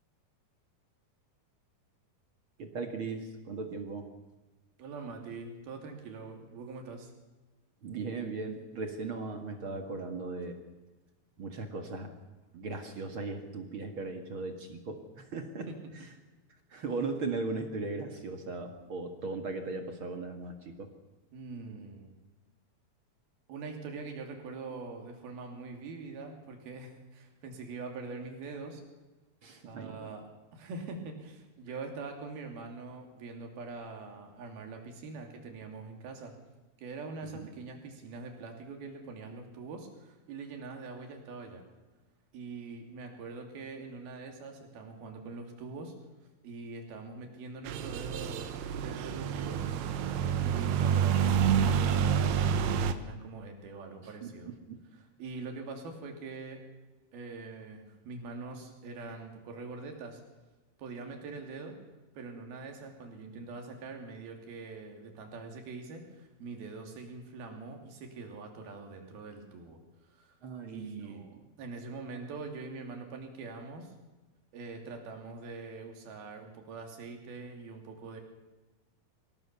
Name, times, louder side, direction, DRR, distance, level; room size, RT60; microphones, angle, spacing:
voice 1, 2.6-4.1 7.8-10.6 11.4-12.1 12.5-15.7 16.7-20.9 29.4-30.0 37.2-37.5 50.9-51.0 54.2-54.8 70.4-71.4, right 3 dB, 45° right, 5 dB, 1.8 m, -38 dB
voice 2, 4.8-7.1 15.7-15.8 21.3-22.1 23.5-28.8 29.6-30.3 30.5-36.3 36.8-41.6 42.3-45.9 46.4-49.6 50.4-54.5 54.9-56.6 57.1-60.2 60.8-61.8 62.1-69.8 70.1-70.4 70.7-71.3 71.6-73.9 74.5-78.2, right 4 dB, 70° right, 3 dB, 4.7 m, -43 dB
sound 1, 47.7-52.9, right 8 dB, 90° right, 3.1 m, -28 dB
24.5 x 17.5 x 7.0 m, 1.1 s
omnidirectional pair, 4.5 m